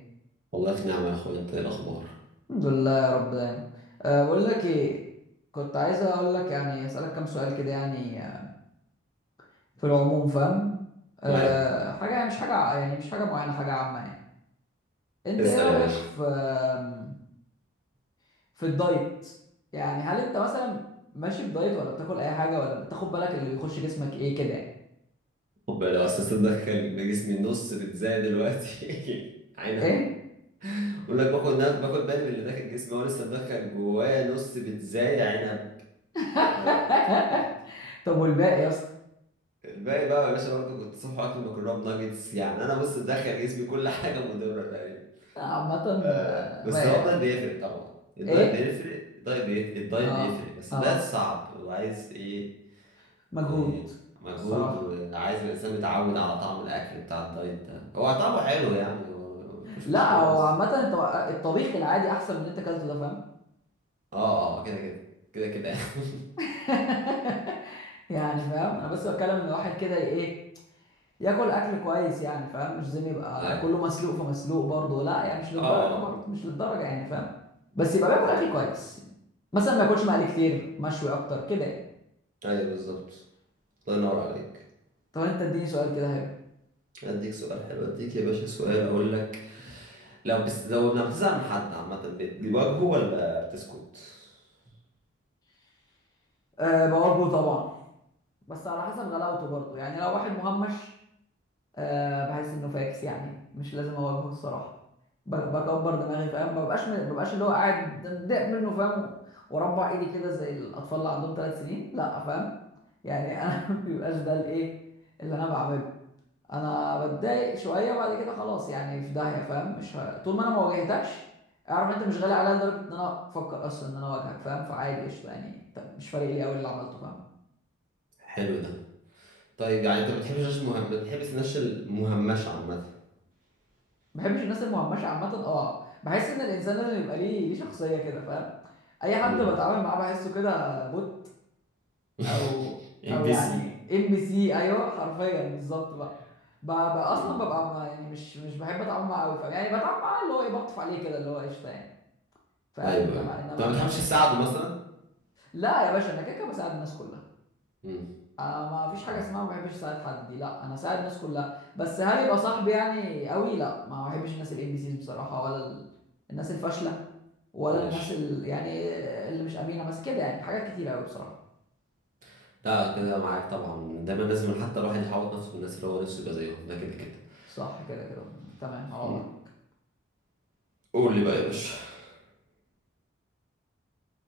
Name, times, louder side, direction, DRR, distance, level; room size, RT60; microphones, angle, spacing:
voice 1, 0.5-2.1 11.3-11.5 15.4-16.0 25.7-29.3 29.6-29.8 30.6-35.6 36.6-36.7 39.6-45.0 46.0-47.9 48.2-52.5 53.5-53.8 54.2-60.4 64.1-65.0 65.3-66.2 73.4-73.6 75.6-76.0 78.1-78.4 82.4-83.2 83.9-84.4 87.0-94.3 128.2-128.7 129.6-132.8 139.2-139.5 142.2-142.5 143.0-143.6 147.1-147.3 152.8-153.3 153.6-154.7 157.8-158.1 159.1-159.2 167.7-168.1 172.6-177.1 177.3-177.5 179.0-179.2 180.9-182.1, right 1 dB, 40° right, -1 dB, 0.6 m, -29 dB
voice 2, 2.5-3.6 4.0-5.0 5.5-8.5 9.8-10.8 11.2-14.1 15.2-15.9 16.2-17.1 18.6-19.3 19.7-20.8 21.1-24.6 29.8-30.0 36.1-38.8 45.4-47.1 48.3-48.5 50.0-50.3 50.7-51.0 53.3-53.7 54.5-54.7 59.7-63.2 66.4-70.3 71.2-77.3 77.8-79.0 79.5-81.8 85.1-86.3 96.6-97.7 98.5-100.9 101.8-104.7 105.3-109.1 109.5-112.5 113.0-114.7 115.2-115.9 116.5-121.2 121.7-127.2 134.1-135.7 136.0-138.5 139.0-141.0 142.2-142.8 143.1-146.1 146.6-151.8 152.8-153.9 155.5-157.2 158.4-161.5 161.8-165.8 166.3-167.0 167.5-171.3 177.5-179.2, left 1 dB, 20° left, -1 dB, 0.3 m, -28 dB
4.0 x 2.4 x 2.3 m, 0.76 s
head